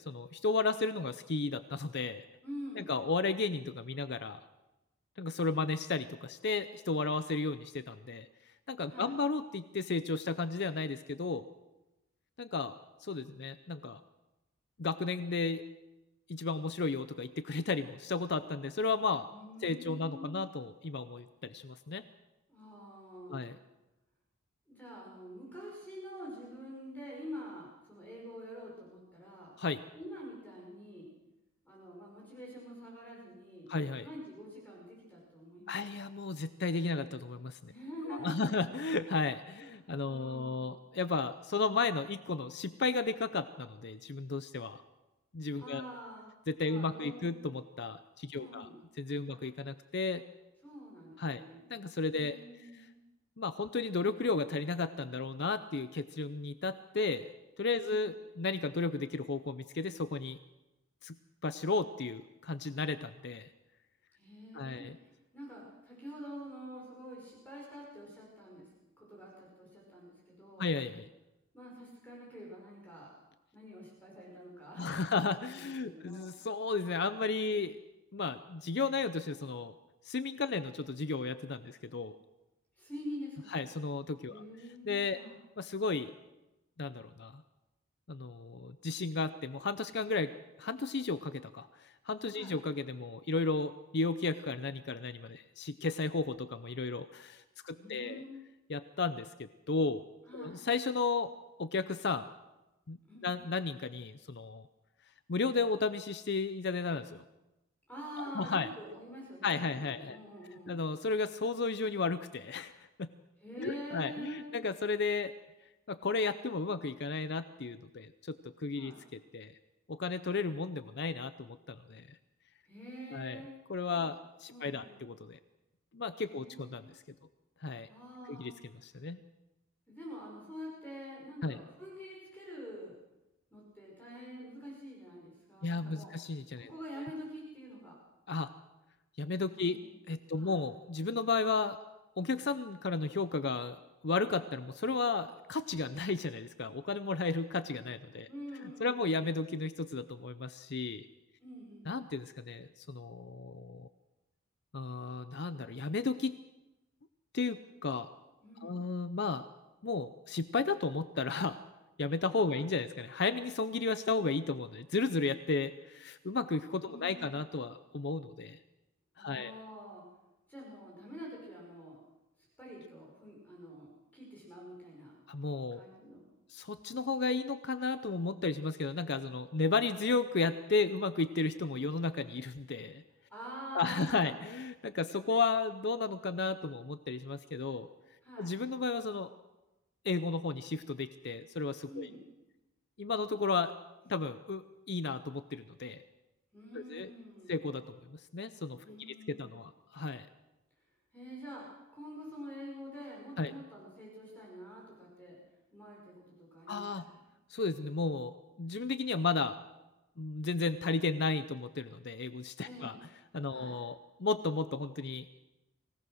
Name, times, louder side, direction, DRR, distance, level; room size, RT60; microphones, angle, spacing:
voice 1, 0.0-2.2 2.8-4.5 5.2-8.3 8.7-11.4 12.4-14.0 14.8-15.6 16.3-19.3 19.6-22.0 23.3-23.6 29.6-29.8 33.7-34.1 35.7-37.7 38.2-44.8 45.3-45.8 46.5-48.7 49.0-50.2 51.2-51.4 51.7-52.4 53.4-57.3 57.6-60.4 61.0-61.2 61.4-63.5 64.5-65.0 70.6-71.1 74.8-77.8 78.1-79.7 80.0-82.2 83.5-84.4 84.9-85.2 85.6-86.1 86.8-87.4 88.1-90.3 90.6-98.2 98.7-100.0 100.3-101.3 101.6-102.3 102.9-103.0 103.2-104.6 105.3-107.2 108.2-108.7 109.4-110.2 110.7-112.7 113.0-113.1 113.6-115.3 115.9-119.5 119.9-122.2 123.1-123.4 123.7-125.4 125.9-127.0 127.6-127.9 128.3-128.5 128.8-129.2 131.4-131.6 135.6-136.7 138.3-138.5 139.2-139.8 140.1-141.8 142.2-148.3 148.8-151.1 151.9-153.9 154.7-156.4 157.3-158.1 158.6-159.4 159.8-161.6 162.0-168.6 169.2-169.5 175.3-175.8 176.5-183.0 183.7-187.9 188.4-189.3 190.0-192.1 193.0-193.7 194.1-196.0 196.7-197.1 197.5-197.9 198.1-200.3 203.4-203.5 206.7-207.1 207.5-208.3 208.6-209.6 210.2-213.0 213.3-215.3, left 4 dB, 50° left, 12 dB, 0.6 m, -34 dB
voice 2, 2.4-2.9 8.9-9.1 19.3-20.5 22.5-23.5 24.7-29.6 29.9-31.1 31.6-33.7 34.0-35.8 37.7-38.7 39.6-39.7 40.0-40.8 45.6-46.3 46.6-47.4 48.3-48.8 49.3-49.4 50.6-51.7 52.1-53.0 57.7-58.2 64.1-68.7 69.0-70.7 71.5-73.1 73.5-75.1 75.5-76.4 82.8-83.7 84.3-85.4 92.3-92.6 97.7-98.4 100.3-100.6 103.1-103.4 107.9-110.9 113.4-114.6 118.7-119.0 122.6-123.5 123.9-124.0 124.5-125.0 126.2-127.0 127.9-128.6 129.9-133.0 133.5-138.0 139.5-140.0 140.3-140.6 148.3-149.3 151.4-152.0 158.4-158.9 162.5-162.6 166.8-167.4 169.2-170.1 170.5-172.0 172.6-175.2 175.7-176.3 183.3-184.3 188.2-188.5 191.9-192.2 196.5-197.6 198.8-199.6 201.1-205.4 205.7-207.2 212.6-213.0 213.5-213.8, equal, 10° left, -3 dB, 5.6 m, -47 dB
24.0 x 17.5 x 6.4 m, 0.99 s
head